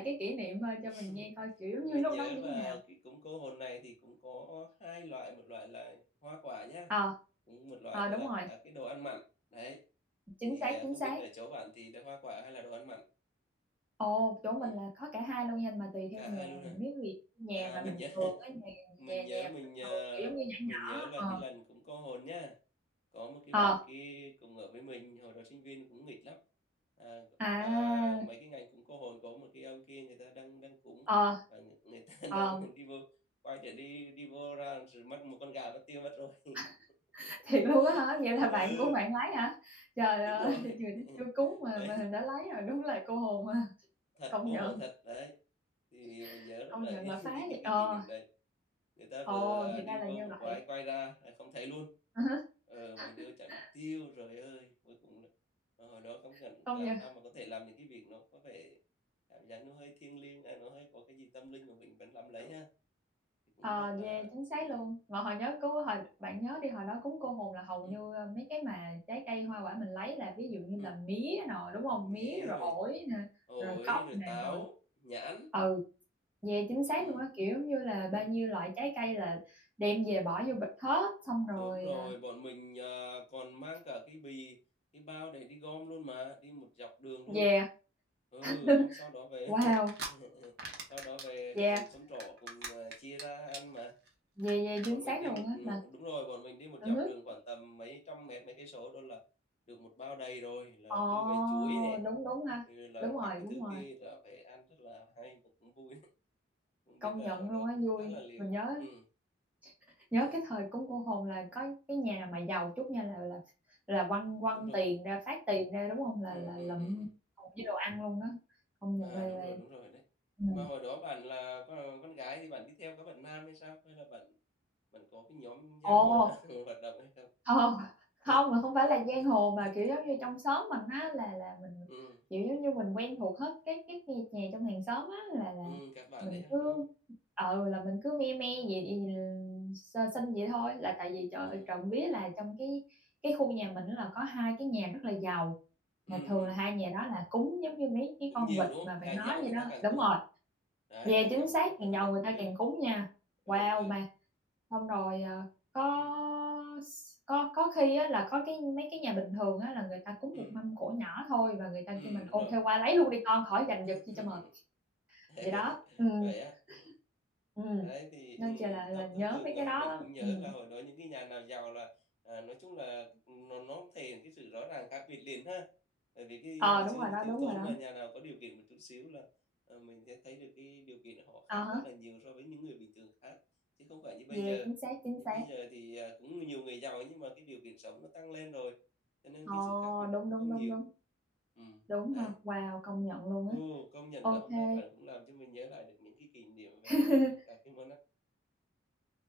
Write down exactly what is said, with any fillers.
Cái kỷ niệm, ơ, cho mình nghe coi, kiểu, giống như Mình lúc đó nhớ như thế nào? là cái cúng cô hồn này thì cũng có hai loại, một loại là hoa quả nhá, Ờ. cũng một loại Ờ, đúng là, rồi. à, cái đồ ăn mặn, đấy. Chính Thì, xác, à, chính không biết xác. ở chỗ bạn thì là hoa quả hay là đồ ăn mặn? Ồ, chỗ mình Ừm. là có cả hai luôn nha, mà tùy theo Cả hai nhà luôn à? mình, nếu vì nhà À, mà mình bình nhớ thường á, nhà nhà mình nhớ nhà bình mình, thường, kiểu, ờ, giống như nhỏ mình nhớ nhỏ là cái ờ. lần cúng cô hồn nhá, có một cái lần Ờ. cái cùng ở với mình, hồi đó sinh viên cũng nghịch lắm, à, à, À! mấy cái ngày cúng cô hồn có một cái ông kia người ta đang đang cúng, Ờ. và người người ta đang Ờ. đi vô quay trở đi đi vô ra rồi mất một con gà mất tiêu mất rồi. Thiệt luôn á hả? Vậy là bạn của Ừ. bạn lấy hả? Trời Đúng ơi, rồi. người ta chưa cúng mà mà Đấy. đã lấy rồi, đúng là cô hồn ha, Thật, công cô hồn nhận. thật, đấy. Thì mình nhớ rất Công là nhận là phá cái cái vậy cái kỷ ờ. niệm đấy. Người ta Ồ, vừa thì ra đi là vô như một quải vậy. quay ra lại không thấy luôn. À há. Ờ, mấy đứa chạy mất tiêu, trời ơi! Cuối cùng là ờ, hồi đó công nhận Công làm nhận. sao mà có thể làm những cái việc nó có vẻ cảm giác nó hơi thiêng liêng, à, nó hơi có cái gì tâm linh mà mình vẫn làm lấy ha. Thì cũng rất Ờ, yeah, là chính xác ừm. luôn. Mà hồi nhớ cứu hồi bạn nhớ đi, hồi đó cúng cô hồn là hầu Ừm. như, ơ, mấy cái mà trái cây, hoa quả mình lấy là ví dụ như là Ừm. mía nè, đúng hông? Mía Mía rồi rồi ổi nè, rồi cóc ổi, rồi nè, rồi táo, nhãn. ừ, yeah, chính xác luôn á, Ừm. kiểu, giống như là bao nhiêu loại trái cây là đem về bỏ vô bịch hết, xong Đúng rồi, à rồi, bọn mình, ờ, còn mang cả cái bì, cái bao để đi gom luôn mà, đi một dọc đường luôn. Yeah. Ừ, xong sau đó về Wow! sau đó về Yeah. xóm trọ cùng, ờ, chia ra ăn mà. Yeah, yeah, chính Bọn mình xác đi luôn một á, mà ừm, đúng rồi, bọn mình đi một ừm dọc hứm. đường khoảng tầm mấy trăm mét, mấy cây số đó là được một bao đầy rồi, Ồ! là đưa về chuối nè, Đúng, đúng ha. rồi là Đúng các rồi, cái đúng thứ rồi. kia là phải ăn rất là hay và cũng vui. Không biết Công là nhận hồi luôn đó á, cũng khá vui. là Mình liều. nhớ Ừm. nhớ cái thời cúng cô hồn là có cái nhà nào mà giàu chút nha là là là quăng Đúng quăng rồi. tiền ra, phát tiền ra, đúng hông? Là Ừm, là ừm, ừm, lụm ừm. cùng với đồ ăn luôn đó, công nhận là À, đúng là rồi, đúng rồi đấy. Mà ừm. hồi đó bạn là con con gái thì bạn đi theo các bạn nam hay sao? Hay là bạn bạn có cái nhóm giang hồ nào Ồ! hoạt động hay không? Ờ, không, mình không phải là giang hồ mà, kiểu, giống như trong xóm mình á là là mình, Ừm. kiểu, giống như mình quen thuộc hết các các nhà nhà trong hàng xóm á, là là Ừm, các bạn mình đấy ha, đúng cứ không? ừ, là mình cứ me me vậy x xin vậy thôi. Là tại vì, trời ơi, Ừm. trộm vía là trong cái cái khu nhà mình á là có hai cái nhà rất là giàu, mà Ừm, thường là ừm. hai nhà đó là cúng giống như mấy cái Cũng con vịt nhiều, đúng mà không? bạn Càng nói giàu vậy người ta đó càng đúng cúng. rồi. Đấy, Yeah, càng chính giàu người xác, ta càng càng giàu người ta càng ừ. cúng nha. Ừ, Wow! ừ. Mà xong rồi, ờ, có Ừm. s có có khi á là có cái mấy cái nhà bình thường á là người ta cúng một Ừm. mâm cỗ nhỏ thôi và người ta kêu mình: Ừm, đúng "Ô, rồi. thôi qua lấy luôn đi con, khỏi giành giật chi cho mệt." Vậy đó, ừm. Vậy á? Ừm, Đấy, thì, nên chỉ ừm, là là thông nhớ mấy thường, cái à, đó mình lắm, cũng nhớ ừm. là hồi đó những cái nhà nào giàu là, à, nói chung là, ừm, nó nó thể hiện cái sự rõ ràng khác biệt liền ha. Bởi vì cái Ờ, hồi đúng xưa rồi thì đó, thiếu đúng rồi thốn mà đó. nhà nào có điều kiện một chút xíu là, ờ, mình sẽ thấy được cái điều kiện họ À khác rất há. là nhiều so với những người bình thường khác, chứ không phải như bây Yeah, giờ. chính xác, chính Như bây xác. giờ thì, à, cũng nhiều người giàu nhưng mà cái điều kiện sống nó tăng lên rồi, cho nên Ờ, cái sự khác biệt nó đúng, cũng đúng, không đúng, nhiều. đúng. Ừm, Đúng ha, đấy. wow, công nhận luôn á. Ồ, công nhận là Ô hôm nay kê. bạn cũng làm cho mình nhớ lại được những cái kỷ niệm về các cái món ăn.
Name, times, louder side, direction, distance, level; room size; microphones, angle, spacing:
voice 1, 0.0-2.7 6.9-7.1 7.9-8.5 10.4-11.2 14.0-17.1 17.4-18.3 18.9-19.5 19.9-21.4 23.5-23.8 27.4-28.2 31.1-31.4 32.3-32.6 36.6-36.7 37.1-40.9 41.2-43.7 44.3-44.8 46.2-46.3 46.7-48.0 49.3-50.6 52.2-52.4 53.0-53.7 56.7-57.0 63.6-73.3 73.6-74.6 75.5-75.8 76.4-79.4 79.8-82.1 87.3-87.7 88.4-88.8 89.5-89.9 91.5-91.8 94.4-95.8 96.8-97.1 100.9-102.6 103.0-103.8 107.0-108.8 109.6-109.7 110.1-113.4 113.9-117.1 117.4-118.4 118.8-119.6 120.4-120.7 125.8-126.3 127.5-127.9 128.2-131.8 132.3-135.8 136.2-136.8 137.4-142.8 143.2-145.5 146.1-150.2 151.0-153.1 153.5-154.0 154.7-155.5 155.7-157.0 157.3-164.4 165.2-166.3 167.6-167.9 168.4-170.5 176.6-177.7 181.5-181.8 184.3-185.4 189.5-190.9 191.9-193.6 194.2-194.8 196.8-197.4, equal, 5° right, 0.8 m, -34 dB
voice 2, 0.9-1.3 1.9-6.9 7.5-9.3 9.5-9.8 10.4-13.0 14.6-14.8 16.2-16.8 17.5-18.4 19.0-20.3 20.6-22.6 23.1-26.4 27.0-31.1 31.5-33.0 33.4-36.6 37.2-37.3 37.9-38.0 38.3-39.0 40.2-41.2 41.8-42.0 44.1-45.4 45.9-48.2 49.0-51.9 52.7-55.3 55.8-58.8 59.3-62.7 63.6-64.3 64.6-64.9 67.8-68.0 70.8-70.9 72.0-72.7 73.5-74.7 75.0-75.5 76.9-77.2 78.1-78.3 81.5-84.6 84.9-87.5 88.3-89.8 90.1-90.5 90.9-94.0 94.9-99.2 99.7-102.0 102.7-106.1 106.9-108.5 108.8-109.0 110.2-110.4 114.5-114.8 116.3-117.1 119.0-120.0 120.5-124.4 124.9-127.3 128.3-128.4 129.6-129.7 131.8-132.2 135.6-136.8 141.4-141.7 146.1-146.6 148.3-150.1 150.9-152.5 153.5-154.0 156.0-156.1 160.3-160.6 161.9-162.6 164.1-164.5 165.3-166.9 167.8-171.9 172.2-175.7 176.1-179.3 179.7-183.4 183.8-184.7 185.2-188.7 189.2-190.8 191.6-191.8 192.1-192.3 193.5-197.3 197.7-198.0, left 1 dB, 30° left, 0.6 m, -46 dB
sound 1, 89.6-90.1 90.4-91.3 91.6-93.2 93.5-93.8 94.1-94.2 94.4-94.5 94.8-94.9 95.3-95.4, right 3 dB, 55° right, 0.7 m, -42 dB
2.2 x 2.1 x 3.3 m
head